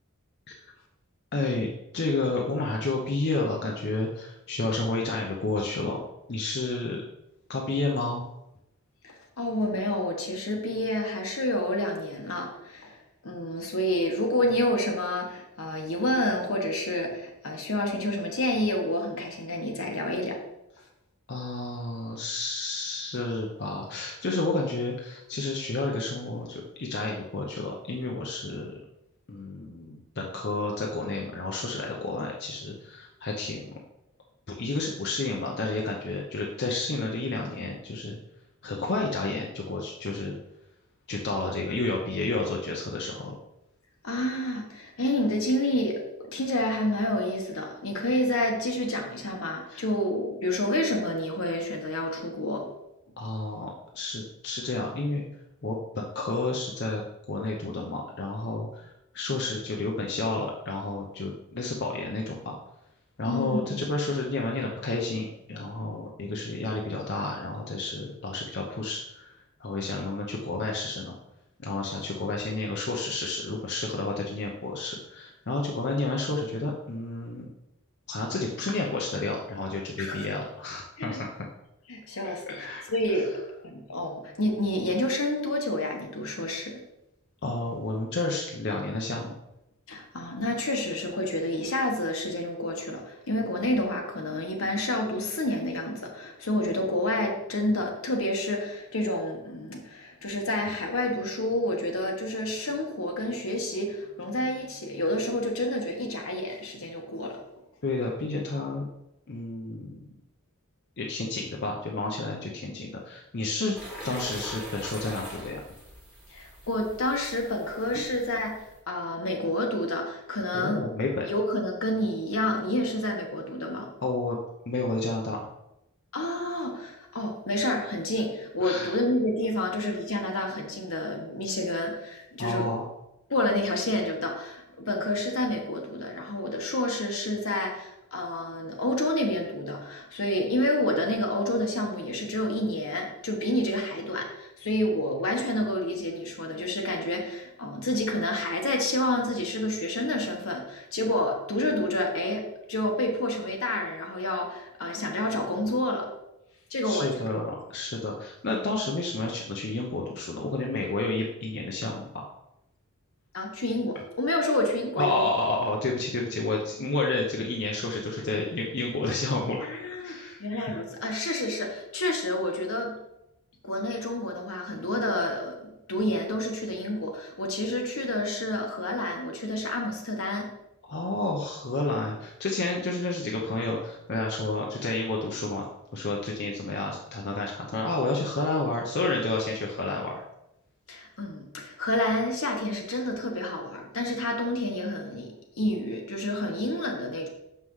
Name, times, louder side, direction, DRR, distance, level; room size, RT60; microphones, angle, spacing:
voice 1, 1.3-1.7 1.9-6.0 6.3-7.0 7.5-8.3 21.3-28.7 29.3-33.7 34.5-38.2 38.6-40.4 41.1-43.3 49.7-49.8 53.2-53.7 53.9-55.3 55.6-57.0 57.3-62.6 63.2-69.3 69.6-71.1 71.6-77.5 78.1-81.3 82.2-82.8 87.4-89.3 107.8-108.9 109.3-110.0 111.0-113.8 114.0-115.6 120.5-121.3 124.0-124.4 124.7-125.4 128.6-129.0 132.4-132.8 156.8-162.3 165.0-169.7 170.0-170.4 170.7-170.8 180.9-185.6 185.9-190.2, left 3 dB, 50° left, -1 dB, 0.7 m, -30 dB
voice 2, 9.0-20.4 44.0-46.0 46.3-52.7 63.3-63.9 80.0-80.3 81.0-81.2 81.9-83.3 83.6-86.8 89.9-107.4 116.3-118.6 118.9-120.8 121.3-123.9 126.1-132.7 133.3-152.4 152.7-156.1 156.7-157.4 163.3-165.3 169.6-172.9 173.6-180.5 190.9-197.3, left 1 dB, 75° left, 2 dB, 1.2 m, -29 dB
sound 1, 113.8-118.8, equal, 5° right, 1.4 m, -43 dB
6.6 x 5.5 x 3.1 m, 0.86 s
head